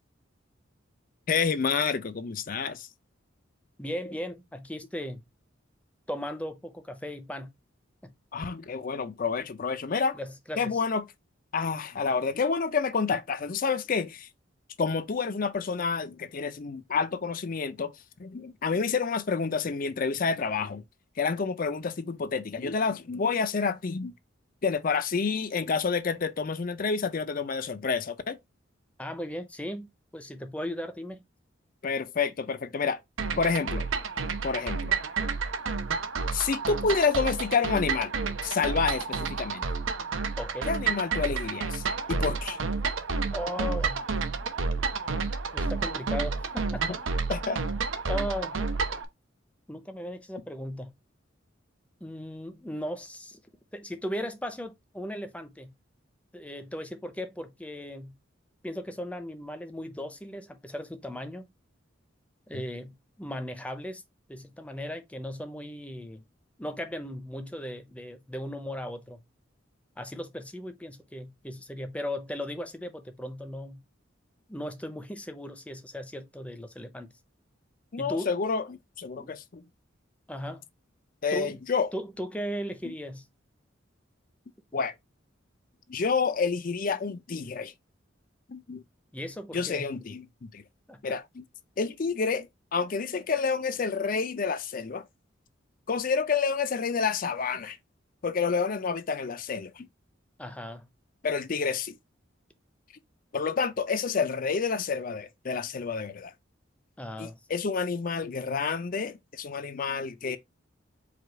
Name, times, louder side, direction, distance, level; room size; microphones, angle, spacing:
voice 1, 1.3-2.9 8.3-10.2 10.6-11.0 11.5-14.3 14.8-17.9 18.2-20.8 21.2-24.1 24.6-28.4 31.8-33.0 33.4-33.9 34.4-35.0 36.3-38.1 38.4-39.6 40.7-42.6 46.8-47.0 47.3-47.6 62.5-62.6 77.9-79.6 81.2-81.9 82.8-82.9 84.7-84.9 85.9-87.7 88.5-88.8 89.5-90.3 90.5-90.6 91.0-91.4 91.8-92.5 92.7-95.0 95.9-97.8 98.2-99.9 101.2-101.9 103.3-106.3 107.2-110.4, left 5 dB, 45° left, 0.5 m, -29 dB
voice 2, 3.8-5.2 6.1-7.5 10.1-10.7 29.0-31.2 40.4-40.7 43.3-44.0 45.5-47.0 48.1-48.6 49.7-50.9 52.0-53.4 53.7-55.7 56.3-58.1 58.6-61.5 62.5-64.0 64.3-66.2 66.6-69.2 70.0-73.8 74.5-77.1 78.0-78.3 79.1-79.3 80.3-80.6 81.3-81.6 81.9-83.2 89.1-89.9 90.9-91.0 100.4-100.9 107.0-107.4, equal, 5° left, 0.7 m, -37 dB
sound 1, 33.2-49.0, right 4 dB, 85° right, 0.8 m, -30 dB
4.9 x 2.4 x 4.5 m
head